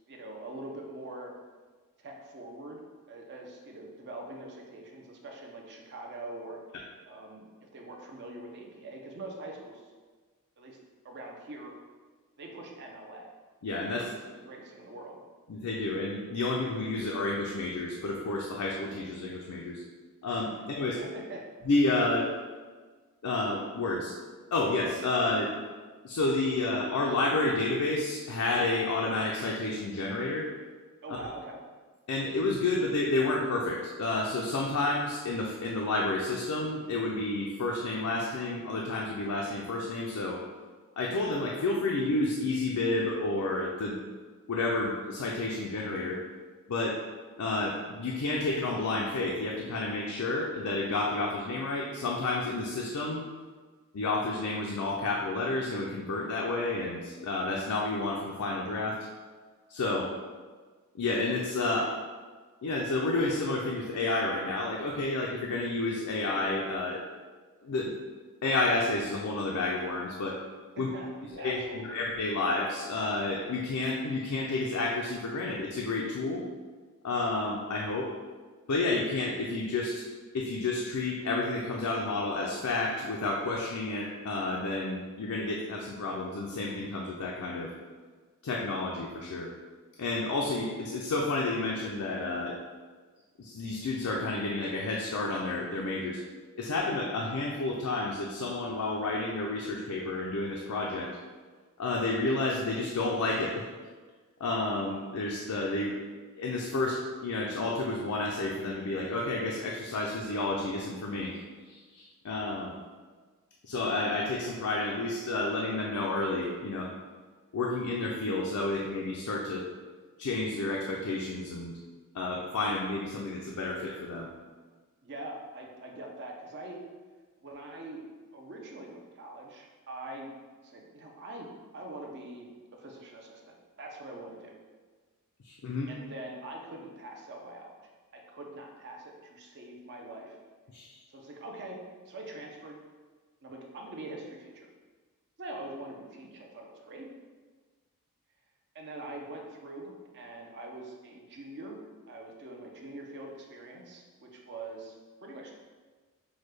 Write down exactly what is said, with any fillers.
you know, a little bit more tech forward as, as you know, developing their citations, especially like Chicago, or um, if they weren't familiar with A P A, because most high schools, at least around here, they push M L A. Yeah, and that's the greatest thing in the world. They do, and the only people who use it are English majors, but of course the high school teaches English majors. Um, anyways, the uh, uh, words. Oh yes. Uh, so the uh, our library database had a automatic citation generator. Oh, uh, okay. And it was good, but they, they weren't perfect. Uh, so sometimes in the in the library system, it would be first name, last name. Other times it would be last name, first name. So I told them, like, feel free to use EasyBib or the whatever citation generator, but uh, you can't take it on blind faith. You have to kind of make sure that it got the author's name right. Sometimes in the system, the author's name was in all capital letters, and it would convert that way, and uh, that's not what you want for the final draft. So, yeah, and it's, uh, yeah, so we're doing similar things with A I right now. Like, okay, like if you're going to use A I, uh, the A I essays is a whole other bag of worms, but we use A I in our everyday lives. Uh, we can't you can't take its accuracy for granted. It's a great tool, um, I hope, but yeah, you can't if you just if you just treat everything that comes out of the model as fact without questioning it. Uh, then you're going to get have some problems. And the same thing comes with that kind of technology for sure. And also, it's it's so funny that you mentioned that uh, these students are kind of getting like a head start on their their majors. It's happened a, a handful of times that someone, while writing their research paper and doing this project, uh, they realize that they just don't like it. Um, there's the, they, in this first, you know, just all it took was one essay for them to be like, okay, I guess exercise physiology isn't for me. Um, so I, I take some pride in at least uh, letting them know early, you know, working in their fields, so that way they can maybe start to change their expectations and uh, find maybe something that's a better fit for them. Yeah. I get that, because I, when I originally went to college, I said, you know, I, I want to be a physician assistant. That's what I want to do. Mm-hmm. And then I couldn't pass cell biology. I could not pass it to save my life. So I was like, okay. So I transferred, and I'm like, I'm going to be a history teacher. I always wanted to teach. I thought it was great. And then I went through, and I was a junior. I was doing my junior field experience, which was pretty much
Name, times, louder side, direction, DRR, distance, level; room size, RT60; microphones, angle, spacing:
voice 1, 0.1-1.3 2.0-2.8 3.1-6.6 7.0-9.9 10.6-10.8 11.0-11.8 12.4-13.3 13.9-14.0 14.4-15.2 21.0-21.4 31.0-31.6 70.8-72.0 125.0-126.8 127.4-128.0 128.3-130.3 130.6-131.5 131.7-134.5 135.9-137.8 138.1-140.4 141.1-141.8 142.1-142.8 143.4-144.7 145.4-147.1 148.7-151.8 152.1-154.9 155.2-155.6, right 2 dB, 50° right, 1 dB, 0.6 m, -43 dB
voice 2, 13.6-14.1 15.5-19.8 20.2-21.0 21.6-22.3 23.2-24.1 24.5-25.5 26.0-30.5 32.1-40.4 41.0-44.0 44.5-46.2 46.7-47.0 47.4-53.3 53.9-59.0 59.7-60.1 61.0-62.0 62.6-67.0 67.6-67.9 68.4-70.4 70.8-70.9 71.3-76.4 77.0-78.1 78.7-80.0 80.3-87.7 88.4-89.5 90.0-92.6 93.4-96.2 96.6-101.1 101.8-103.7 104.4-106.0 106.4-111.4 111.7-112.7 113.6-116.9 117.5-119.7 120.2-121.8 122.1-124.3 135.4-135.9 140.7-141.0, left 2 dB, 85° left, -2 dB, 0.5 m, -30 dB
6.2 x 2.2 x 3.2 m, 1.4 s
head